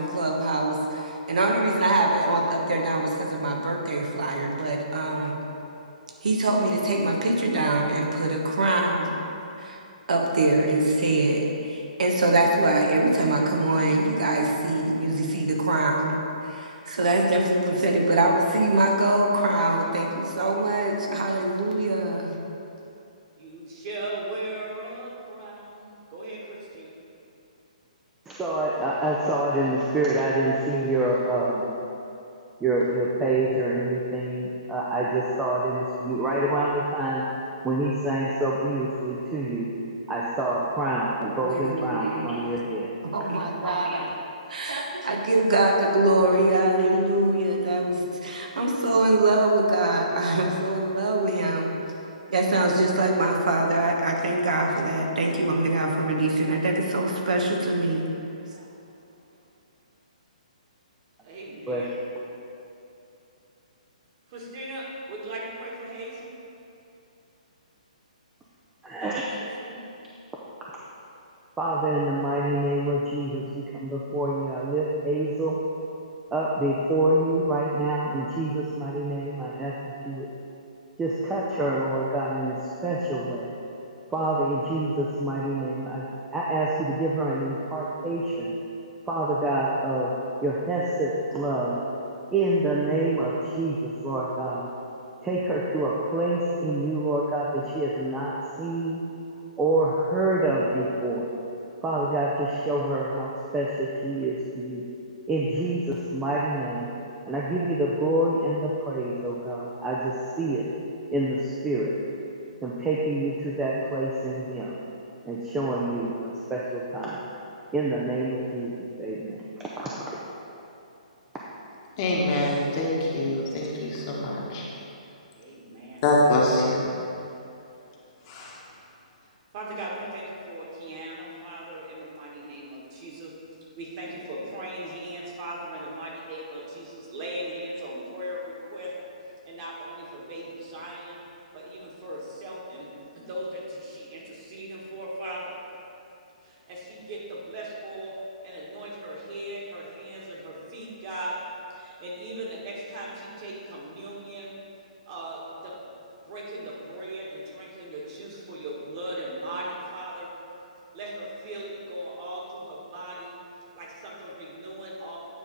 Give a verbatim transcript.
Clubhouse. And the only reason I have it on up there now was because of my birthday flyer. But um, he told me to take my picture down and put a crown up there instead. And so that's why every time I come on, you guys see, usually see the crown. So that's definitely prophetic. But I receive my gold crown. Thank you so much. Hallelujah. You shall wear a crown. Go ahead, Christine. Saw it. I, I saw it in the spirit. I didn't see your uh, your your page or anything. Uh, I just saw it in right around the time when he sang so beautifully to you. I saw a crown, a golden crown on your head. Oh my God! I give God the glory. Hallelujah. That was. I'm so in love with God. I'm so in love with Him. That sounds just like my father. I, I thank God for that. Thank you, Mother God, for releasing that. That is so special to me. But Christina, would you like to pray for Hazel? Father, in the mighty name of Jesus, we come before you. I lift Hazel up before you right now. In Jesus' mighty name, I ask that you would just touch her, Lord God, in a special way. Father, in Jesus' mighty name, I, I ask you to give her an impartation, Father God, of your hesed love. In the name of Jesus, Lord God. Take her to a place in you, Lord God, that she has not seen or heard of before. Father God, just show her how special she is to you. In Jesus' mighty name. And I give you the glory and the praise, oh God. I just see it in the Spirit. I'm taking you to that place in Him and showing you a special time. In the name of Jesus, amen. Amen. Thank you. Thank you so much. God bless you. Father God, we thank you for Tiana, Father, in the mighty name of Jesus. We thank you for praying hands, Father, in the mighty name of Jesus, laying hands on prayer requests, and not only for baby Zion, but even for herself and those that she interceding for, Father. As she get the blessed oil and anoint her head, her hands, and her feet, God. And even the next time she takes communion, uh, the breaking the bread and drinking the juice for your blood and body, Father, let her feel it go all through her body like something renewing all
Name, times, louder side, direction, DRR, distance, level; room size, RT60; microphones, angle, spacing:
voice 1, 0.0-5.4 6.2-9.1 9.6-9.8 10.1-22.4 41.2-42.3 43.0-44.1 44.5-51.7 52.3-58.0, right 2 dB, 75° right, 1 dB, 1.0 m, -23 dB
voice 2, 23.3-26.9 61.2-61.9 64.3-66.3 69.1-69.8 125.4-126.0 129.2-133.3 133.8-138.9 139.4-141.2 141.5-142.9 143.1-145.5 146.4-148.2 148.4-151.4 151.7-154.5 155.1-155.8 156.2-160.3 160.9-163.4 163.7-165.2, right 1 dB, 40° right, -3 dB, 1.7 m, -38 dB
voice 3, 28.3-31.7 32.6-37.2 37.6-39.7 40.1-42.9 43.6-44.0 61.7-61.8 68.8-69.3 71.6-75.6 76.3-79.7 80.0-80.3 81.0-82.6 82.8-83.5 84.1-86.1 86.3-88.5 89.1-90.1 90.4-91.8 92.3-94.7 95.2-99.0 99.6-101.3 101.8-104.8 105.3-106.9 107.3-110.6 111.1-111.9 112.6-114.8 115.3-117.2 117.7-118.7 119.0-119.9, right 1 dB, 10° right, -5 dB, 0.6 m, -26 dB
voice 4, 122.0-124.7 126.0-126.8 128.3-128.6, left 1 dB, 35° left, -3 dB, 1.3 m, -24 dB
9.3 x 3.6 x 5.4 m, 2.7 s
hypercardioid pair, 140°, 4 cm